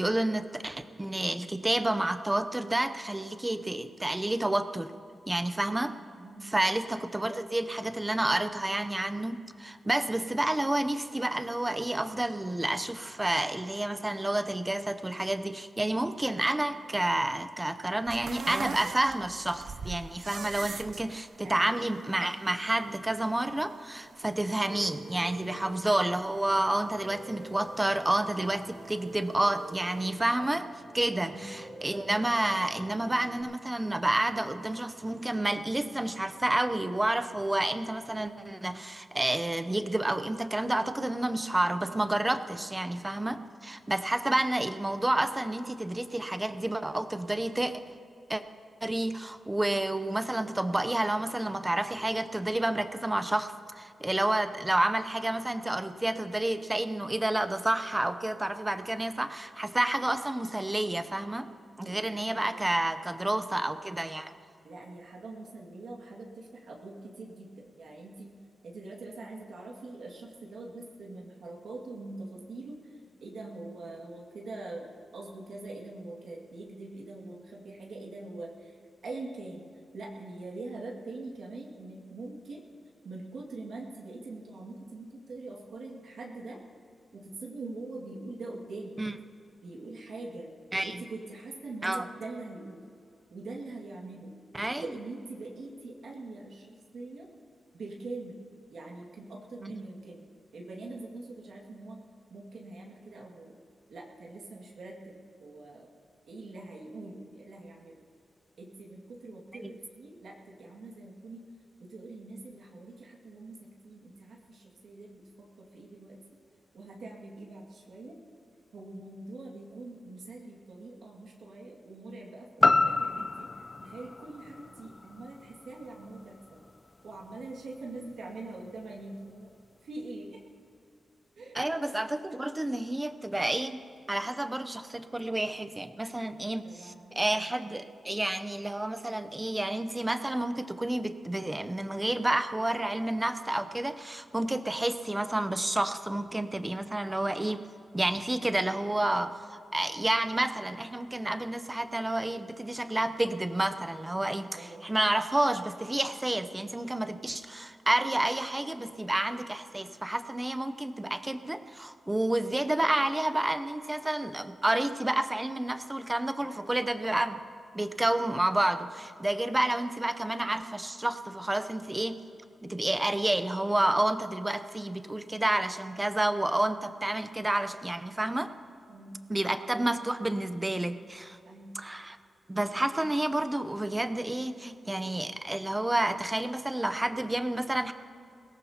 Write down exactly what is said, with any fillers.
بيقولوا ان الت- ان الكتابة مع التوتر ده تخليكي ت- تقللي توتر، يعني فاهمة. فلسه كنت برضه دي الحاجات اللي انا قريتها يعني عنه. بس بس بقى اللي هو نفسي بقى اللي هو ايه افضل اشوف آه، اللي هي مثلا لغة الجسد والحاجات دي. يعني ممكن انا ك ك كرنا يعني انا ابقى فاهمة الشخص، يعني فاهمة لو انت ممكن تتعاملي مع مع حد كذا مرة فتفهميه، يعني تبقي حافظاه اللي هو اه انت دلوقتي متوتر، اه انت دلوقتي بتكذب، اه يعني فاهمة كده. انما انما بقى ان انا مثلا ابقى قاعده قدام شخص ممكن ما لسه مش عارفاه قوي واعرف هو امتى مثلا آه، بيكذب او امتى الكلام ده، اعتقد ان انا مش هعرف، بس ما جربتش يعني فاهمه. بس حاسه بقى ان الموضوع اصلا ان انت تدرسي الحاجات دي بقى او تفضلي تقري و- ومثلا تطبقيها، لو مثلا لما تعرفي حاجه تفضلي بقى مركزه مع شخص، اللي هو لو عمل حاجه مثلا انت قريتيها تفضلي تلاقي انه ايه ده، لا ده صح او كده، تعرفي بعد كده ان هي صح. حاساها حاجه اصلا مسليه فاهمه، غير ان هي بقى ك... كدراسه او كده يعني. لا هي حاجة مسلية وحاجة بتفتح أبواب كتير جدا. يعني انت انت دلوقتي مثلا عايزة تعرفي الشخص دوت بس من حركاته ومن تفاصيله، ايه ده هو هو كده قصده كذا، ايه ده هو كان بيكذب، ايه ده هو مخبي حاجة، ايه ده هو ايا كان. لا هي ليها باب تاني كمان، انك ممكن من كتر ما انت بقيتي متعمقه انت ممكن تقري افكار الحد ده وتتصدمي وهو بيقول ده قدامك، امم. بيقول حاجه انت ايوه. كنت حاسه ان هو اه. ده اللي هيقوله وده اللي هيعمله، وتلاقي ان ايوه. انت بقيتي قاريه الشخصيه بالكامل. يعني يمكن اكتر منه، يمكن البني ادم ذات نفسه كنتش عارف ان هو ممكن هيعمل كده، او لا كان لسه مش مرتب هو ايه اللي هيقوله، ايه اللي هيعمله. انت من كتر ما بتقري ايوه. فيه لا تبقي عامله زي ما تكوني بتقري الناس اللي حواليكي حتى لو هم ساكتين، انت عارفه الشخصيه دي بتفكر في ايه دلوقتي وهتعمل ايه بعد شويه. هو موضوع بيكون مسلي بطريقه مش طبيعيه ومرعب بقى في اوقات، لان انت تخيلي كل حاجه انت عماله تحسيها هي عماله تحصل وعماله شايفه الناس بتعملها قدام عينيكي، في ايه. ايوه بس اعتقد برضه ان هي بتبقى ايه على حسب برضه شخصية كل واحد، يعني مثلا ايه طبعا. آه حد، يعني اللي هو مثلا ايه، يعني انتي مثلا ممكن تكوني بت ب من غير بقى حوار علم النفس او كده، ممكن تحسي مثلا بالشخص، ممكن تبقي مثلا اللي هو ايه، يعني في كده اللي هو آه، يعني مثلا احنا ممكن نقابل ناس في حياتنا اللي هو ايه البت دي شكلها بتكذب مثلا، اللي هو ايه ايوه احنا ما نعرفهاش بس في احساس، يعني انت ممكن ما تبقيش قارية اي حاجة بس يبقى عندك احساس، فحاسة ان هي ممكن تبقى كده. والزيادة بقى عليها بقى ان انت مثلا قريتي بقى في علم النفس والكلام ده كله، فكل ده بيبقى بيتكون مع بعضه. ده غير بقى لو انت بقى كمان عارفة الشخص، فخلاص انت ايه بتبقي قارياه، اللي هو اه انت دلوقتي بتقول كده علشان كذا، واه انت بتعمل كده علشان يعني فاهمة، مم. بيبقى كتاب مفتوح بالنسبة لك. ايوه بس حاسه ان هي برضو بجد ايه، يعني اللي هو تخيلي مثلا لو حد بيعمل مثلا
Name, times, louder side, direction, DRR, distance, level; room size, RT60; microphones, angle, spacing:
voice 1, 0.0-4.9 5.3-6.0 6.4-30.7 30.9-47.9 48.3-48.4 48.8-61.5 61.8-64.3 89.0-89.2 90.7-91.0 91.8-92.0 94.5-94.8 109.6-109.7 131.5-133.8 134.1-147.6 147.9-167.4 167.7-172.2 172.6-178.5 179.3-181.4 181.7-182.2 182.5-187.9, right 1 dB, 15° right, 10 dB, 0.7 m, -30 dB
voice 2, 6.2-6.7 21.4-21.9 25.3-25.7 31.2-31.4 61.8-62.6 64.6-68.3 68.6-74.9 75.1-79.7 79.9-82.7 83.0-86.6 87.1-89.0 89.6-90.5 90.8-92.8 93.3-94.3 94.8-97.3 97.7-98.4 98.7-100.3 100.5-102.0 102.3-103.6 103.9-105.9 106.3-108.0 108.6-111.5 111.8-116.2 116.7-118.2 118.7-126.7 127.0-129.5 129.8-130.4 131.4-131.6 136.6-137.2 154.5-154.9 166.4-166.8 178.9-179.5 181.5-181.8, right 2 dB, 75° right, -2 dB, 2.2 m, -43 dB
sound 1, 18.1-26.5 26.8-28.4 28.9-30.1 30.4-30.5, right 4 dB, 60° right, 0.6 m, -41 dB
Piano, 24.7-33.4, right 2 dB, 40° right, 2.7 m, -47 dB
sound 2, 122.6-126.7 127.1-127.2, left 3 dB, 25° left, 0.4 m, -29 dB
21.5 x 17.5 x 2.9 m, 2.4 s
wide cardioid pair, 105°, 0 cm